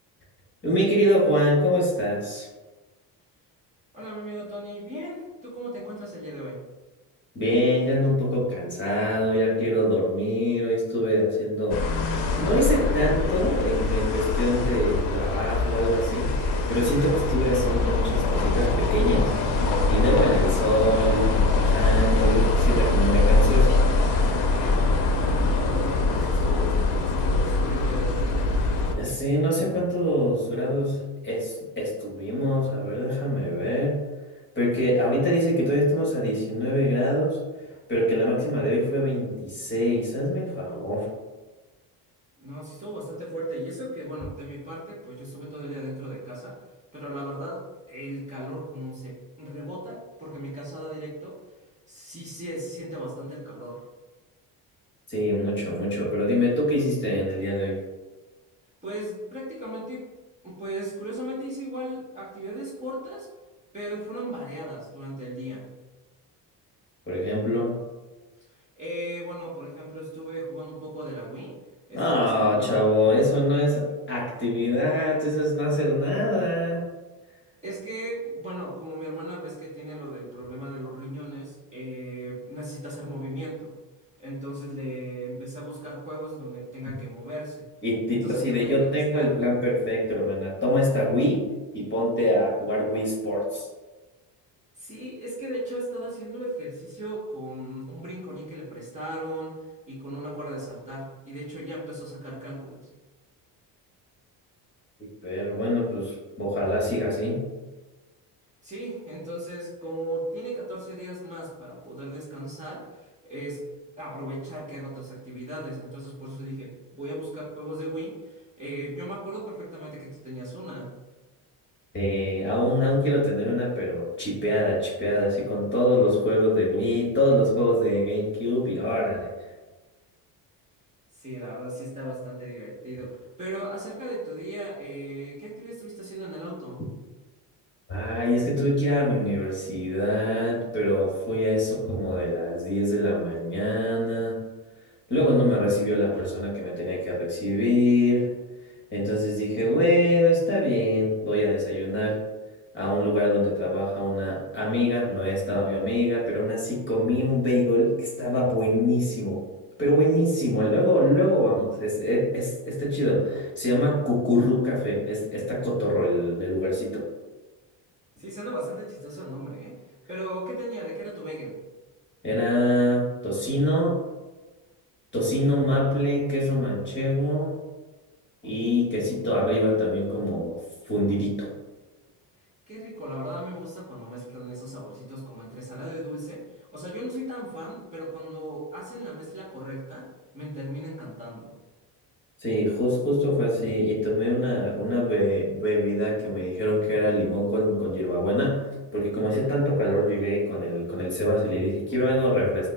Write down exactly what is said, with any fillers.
Mi querido Juan, ¿cómo estás? Hola, mi amigo Tony. Bien, ¿tú cómo te encuentras el día de hoy? Bien, ya ando un poco cansado, ya quiero dormir. Hoy estuve haciendo, no hice tanto en, en cuestión de trabajo o algo así, pero siento que estuve haciendo muchas cositas pequeñas, viéndome al sol, trabajando, y siento que me cansé. O sea, estuvo bien cansado. Ya sé, no sé cuántos grados es, estuvimos, a ver, déjame ver. Porque ahorita dice que todavía estamos a diecinueve grados, pero que la máxima de hoy fue veintiséis. Hazme el favor. No, sí estuvo bastante fuerte. Y eso que, bueno, de mi parte, pues yo estuve todo el día dentro de casa, pero la verdad, el calor, no sé, rebota, porque mi casa da directo, sí, sí se siente bastante el calor. Sí, mucho, mucho. Pero dime, ¿tú qué hiciste en el día de hoy? Pues prácticamente, pues curiosamente hice igual actividades cortas, pero fueron variadas durante el día. Por ejemplo. Eh, bueno, por ejemplo, estuve jugando un poco de la Wii, estuve Ah, haciendo. chavo, eso no es actividad, eso es no hacer nada. Es que, bueno, como mi hermana ves que tiene lo del problema de los riñones, eh, necesita hacer movimiento. Entonces le empecé a buscar juegos donde tenga que moverse. Y tipo Entonces así de, yo tengo el está. plan perfecto, hermana. Toma esta Wii y ponte a jugar Wii Sports. Sí, es que de hecho he estado haciendo ejercicio con un brincolín que le prestaron y con una cuerda de saltar. Y de hecho ya empezó a sacar cálculos. Pero bueno, pues ojalá siga así. Sí, entonces como tiene catorce días más para poder descansar, es aprovechar que haga otras actividades. Entonces por eso dije, voy a buscar juegos de Wii. Eh, yo me acuerdo perfectamente que tú tenías una. Eh, aún, aún quiero tener una, pero chipeada, chipeada, así con todos los juegos de Wii, todos los juegos de GameCube y órale. Sí, la verdad sí está bastante divertido. Pero acerca de tu día, eh, ¿qué actividad estuviste haciendo en el auto? Ay, es que tuve que ir a mi universidad, pero fui a eso como de las diez de la mañana. Luego no me recibió la persona que me tenía que recibir. Entonces dije, bueno, está bien, voy a desayunar a un lugar donde trabaja una amiga. No estaba mi amiga, pero aún así comí un bagel que estaba buenísimo. Pero buenísimo. Luego, luego vamos, es, es, es- está chido. Se llama Cucurru Café. Es, está cotorro el, el lugarcito. Sí, suena bastante chistoso el nombre, ¿eh? Pero, ¿qué tenía? ¿De qué era tu bagel? Era tocino, tocino maple, queso manchego y quesito arriba también como fundidito. Qué rico, la verdad me gusta cuando mezclan esos saborcitos como entre salado y dulce. O sea, yo no soy tan fan, pero cuando hacen la mezcla correcta, me termina encantando. Sí, jus- justo fue así. Y tomé una, una be- bebida que me dijeron que era limón con, con hierbabuena, porque como hacía tanto calor llegué con el, con el Sebas y le dije, quiero algo refrescante.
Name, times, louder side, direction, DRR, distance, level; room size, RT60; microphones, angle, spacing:
voice 1, 0.6-2.5 7.3-11.8 12.4-16.4 16.7-19.4 19.9-23.8 28.9-31.0 31.2-34.0 34.5-37.4 37.9-41.1 55.1-57.8 67.1-67.7 71.9-76.8 87.8-91.4 91.7-93.7 105.2-107.4 121.9-129.3 137.9-144.4 145.1-148.3 148.9-152.2 152.7-159.4 159.8-167.0 172.2-173.9 175.1-177.6 178.4-180.5 180.8-181.5 192.4-198.7 198.9-202.7, left 1 dB, 30° left, -5 dB, 1.2 m, -24 dB
voice 2, 3.9-6.6 25.1-28.4 42.4-46.6 46.9-51.4 51.9-53.8 58.8-60.0 60.4-63.3 63.7-65.7 68.5-71.5 71.9-72.7 77.6-83.7 84.2-87.7 88.1-89.5 94.8-102.9 108.6-113.6 114.0-121.0 131.1-136.8 168.1-169.8 170.1-171.6 182.7-190.1 190.3-191.5, right 1 dB, 20° right, -6 dB, 1.0 m, -36 dB
sound 1, 11.7-28.9, left 3 dB, 75° left, 0.6 m, -23 dB
4.9 x 2.0 x 2.3 m, 1.2 s
cardioid pair, 115°, 40 cm